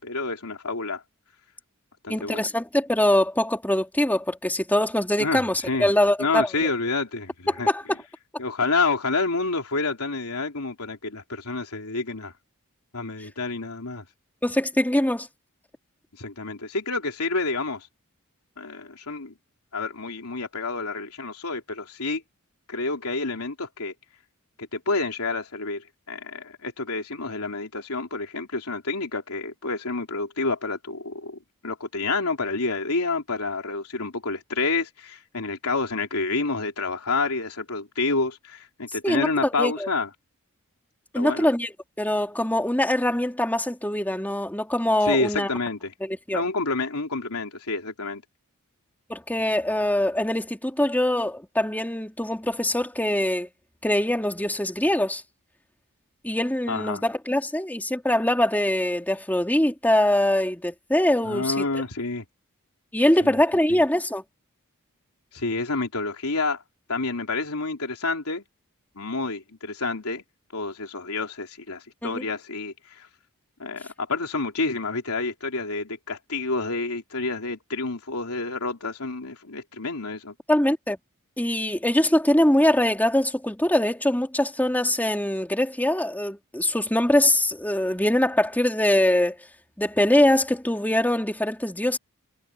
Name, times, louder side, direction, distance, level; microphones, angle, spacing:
voice 1, 0.0-1.0 2.0-2.4 5.2-5.9 6.2-7.7 8.4-12.3 12.9-14.0 16.2-17.9 18.6-19.3 19.7-22.2 22.7-23.9 24.6-40.1 41.1-41.5 45.0-45.9 46.3-48.2 56.7-57.0 61.2-62.2 63.2-63.4 63.7-63.8 65.3-66.6 66.9-68.4 68.9-70.2 70.5-73.1 73.6-80.3, left 3 dB, 80° left, 3.4 m, -29 dB
voice 2, 2.1-6.7 7.5-7.8 14.4-15.3 39.0-39.9 41.1-41.7 42.0-45.5 46.0-46.4 49.1-53.5 53.8-55.2 56.2-61.6 62.9-64.2 72.0-72.2 80.5-81.0 81.4-89.4 89.8-92.0, left 1 dB, 10° left, 3.0 m, -23 dB
head